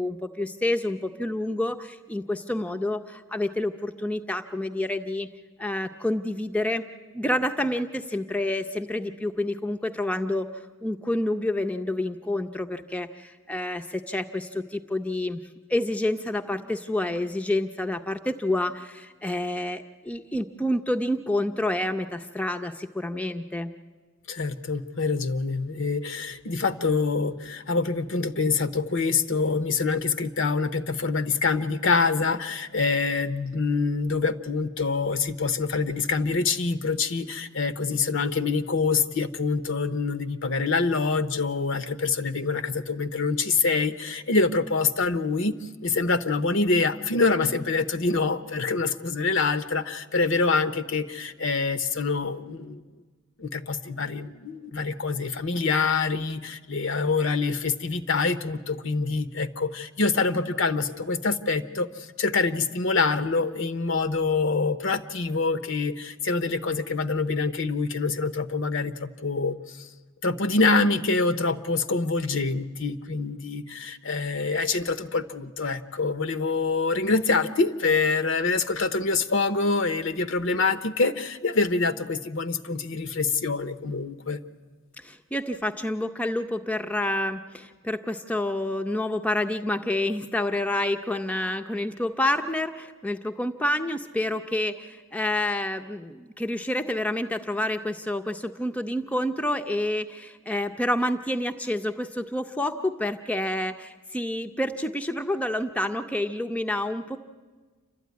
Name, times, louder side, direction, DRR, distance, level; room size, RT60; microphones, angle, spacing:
voice 1, 0.0-5.3 5.6-6.8 7.1-10.5 10.8-15.4 15.7-23.7 85.0-107.2, left 1 dB, 5° left, 5 dB, 0.6 m, -28 dB
voice 2, 24.3-45.5 45.8-52.8 53.4-69.9 70.2-84.4, left 4 dB, 60° left, 11 dB, 0.8 m, -25 dB
28.5 x 13.0 x 9.4 m, 1.4 s
head